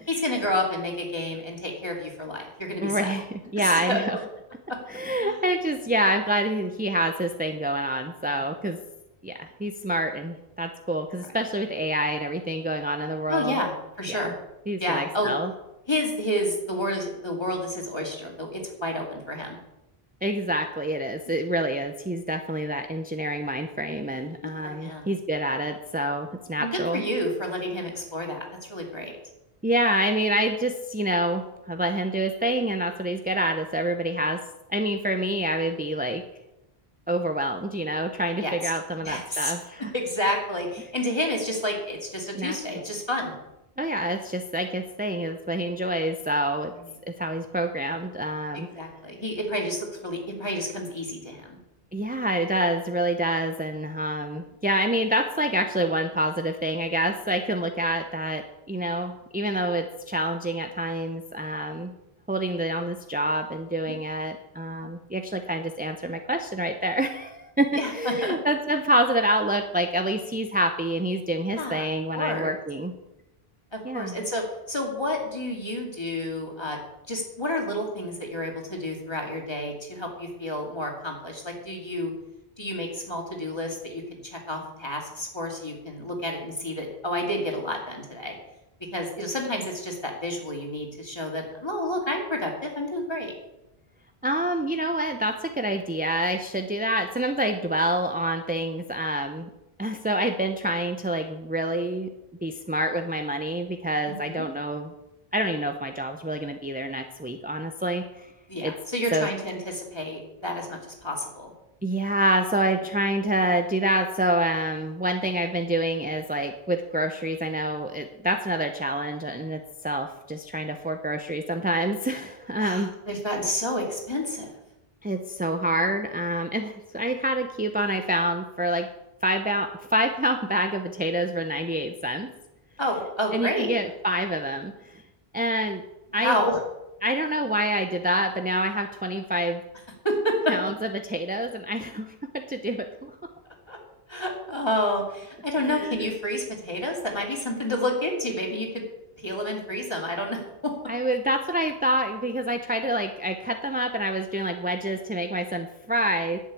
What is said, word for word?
He's gonna grow up and make a game and take care of you for life. You're gonna be set. Right. Yeah, I know. So I just yeah, I'm glad he he has his thing going on, so 'cause yeah, he's smart and that's cool. Because Right. especially with A I and everything going on in the Oh, world, yeah, for yeah, sure. he's gonna Yeah. Oh, excel. his his the world is the world is his oyster, though it's wide open for him. Exactly, it is, it really is. He's definitely that engineering mind frame and, Oh, um, yeah. he's good at it, so it's Well, good for natural. you for letting him explore that. That's really great. Yeah, I mean, I just, you know, I let him do his thing and that's what he's good at, is everybody has I mean, for me, I would be, like, overwhelmed, you know, trying to figure Yes. out some of that Yes. stuff. Exactly. And to him, it's just like it's just a Tuesday. Natural. It's just fun. Oh, yeah, it's just like his thing, it's what he enjoys, so it's Right. it's how he's programmed, um Exactly. He it probably just looks really it probably just comes easy to him. Yeah, it does, it really does, and, um, yeah, I mean, that's, like, actually one positive thing, I guess, I can look at that, you know, even though it's challenging at times, um, holding down this job and doing it, um, you actually kinda just answered my question right there. Yeah. That's a positive outlook, like, at least he's happy and he's doing his Yeah, of thing when I'm course. working. Of course. Yeah. And so so what do you do, uh, just what are little things that you're able to do throughout your day to help you feel more accomplished? Like, do you do you make small to-do lists that you can check off tasks for so you can look at it and see that, "Oh, I did get a lot done today." Because, you know, sometimes it's just that visual you need to show that, "Oh, look, I'm productive. I'm doing great." Um, you know what? That's a good idea. I should do that. Sometimes I dwell on things. Um, so I've been trying to like really be smart with my money because I Mhm. don't know. I don't even know if my job's really going to be there next week. Honestly, Yeah. it's So you're so trying to anticipate that as much as possible. yeah. So I'm trying to do that. So um, one thing I've been doing is like with groceries. I know it, that's another challenge in itself. Just trying to afford groceries sometimes. um, They've gotten so expensive. It's so hard, um, and s I had a coupon I found for, like, five pound five pound bag of potatoes for ninety-eight cents, Oh, oh, and you could great. get five of them, and I Wow. I don't know why I did that, but now I have twenty-five pounds of potatoes, and I don't know what to do with them all. Oh, I don't know. Can you freeze potatoes? That might be something to look into. Maybe you could peel them and freeze them. I don't I know. was that's what I thought because I tried to, like I cut them up and I was doing, like, wedges to make my son fry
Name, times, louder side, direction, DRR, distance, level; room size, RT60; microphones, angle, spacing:
voice 1, 0.1-3.1 3.6-4.2 5.2-5.4 13.3-14.3 14.8-15.3 15.9-19.6 24.6-25.1 26.6-29.2 38.4-38.5 39.0-39.5 39.9-43.3 48.8-51.6 64.6-64.7 67.7-68.4 71.6-72.5 73.7-76.8 77.1-82.1 82.6-88.4 88.9-93.3 104.1-104.4 108.5-111.5 122.6-124.5 132.8-133.7 136.1-136.6 140.0-140.5 143.7-143.8 144.1-148.8 149.2-150.7, left 1 dB, 25° left, 0 dB, 2.6 m, -29 dB
voice 2, 2.8-4.2 4.9-8.8 9.2-13.5 14.1-14.3 14.7-15.5 20.2-27.0 29.6-34.4 34.7-36.2 37.1-39.9 42.4-42.6 43.8-46.7 47.2-48.7 51.9-61.9 62.3-72.9 73.8-74.2 94.2-99.5 99.8-102.1 102.4-104.9 105.3-108.3 108.6-108.7 109.1-109.3 111.8-122.9 125.0-128.9 129.2-132.3 133.3-135.0 135.3-135.8 136.1-136.4 137.0-139.6 140.5-143.2 145.6-146.1 150.9-156.4, right 1 dB, 10° right, 6 dB, 0.6 m, -27 dB
11.5 x 7.1 x 8.4 m, 0.94 s
omnidirectional pair, 1.0 m